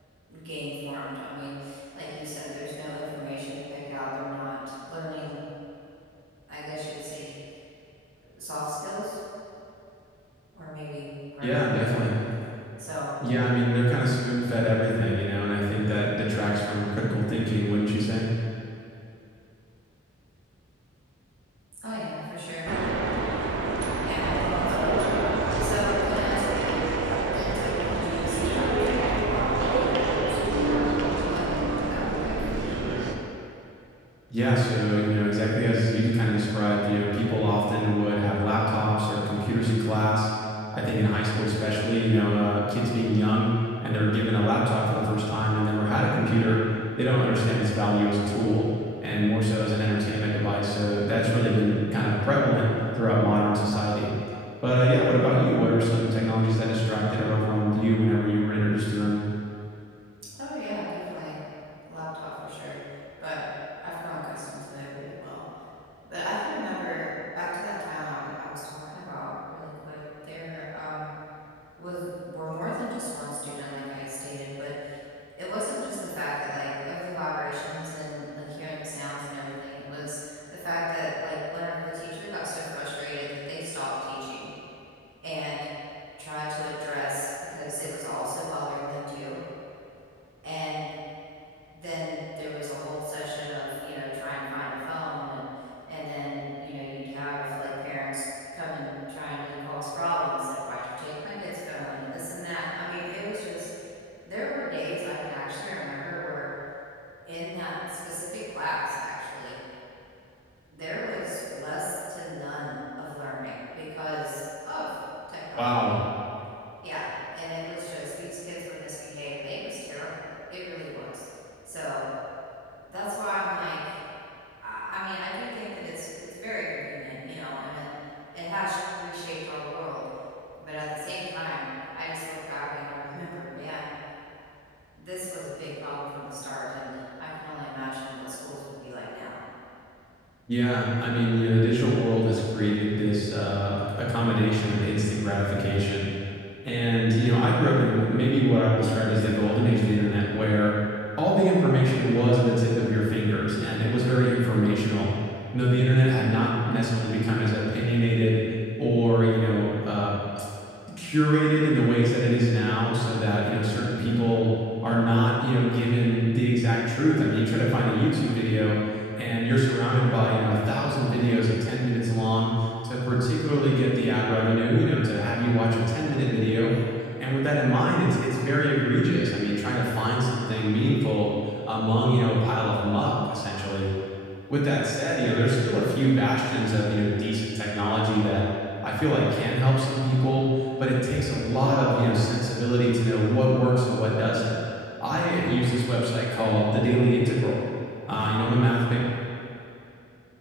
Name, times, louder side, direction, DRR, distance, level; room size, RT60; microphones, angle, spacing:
voice 1, 0.3-5.4 6.5-7.4 8.2-9.2 10.5-11.1 11.3-11.8 12.8-13.1 21.8-22.7 24.0-26.8 27.3-32.8 60.3-61.4 61.9-63.4 63.8-65.6 66.0-71.1 71.8-75.0 75.4-84.4 85.2-85.6 86.2-89.4 90.4-90.9 91.7-98.2 98.5-103.9 104.2-106.5 107.3-109.5 110.7-114.9 115.3-116.0 116.8-121.3 121.7-122.1 122.9-124.0 124.6-127.9 128.3-130.0 130.6-131.7 131.9-133.9 135.0-139.4 176.7-176.9 177.2-177.5 185.2-185.4, equal, 85° right, -9 dB, 1.3 m, -34 dB
voice 2, 11.4-12.1 13.2-18.3 34.3-40.3 40.7-43.5 43.8-46.6 47.0-48.7 49.0-52.7 52.9-54.1 54.6-59.2 115.6-116.0 140.5-146.0 146.6-150.7 151.2-155.1 155.5-158.4 158.8-160.2 161.0-164.5 164.8-168.8 169.2-176.7 177.2-181.3 181.7-183.9 184.5-188.4 188.8-194.5 195.0-197.6 198.1-199.0, equal, ahead, -9 dB, 0.9 m, -23 dB
sound 1, 22.7-33.1, right 3 dB, 60° right, 0.3 m, -26 dB
6.1 x 3.0 x 2.7 m, 2.7 s
head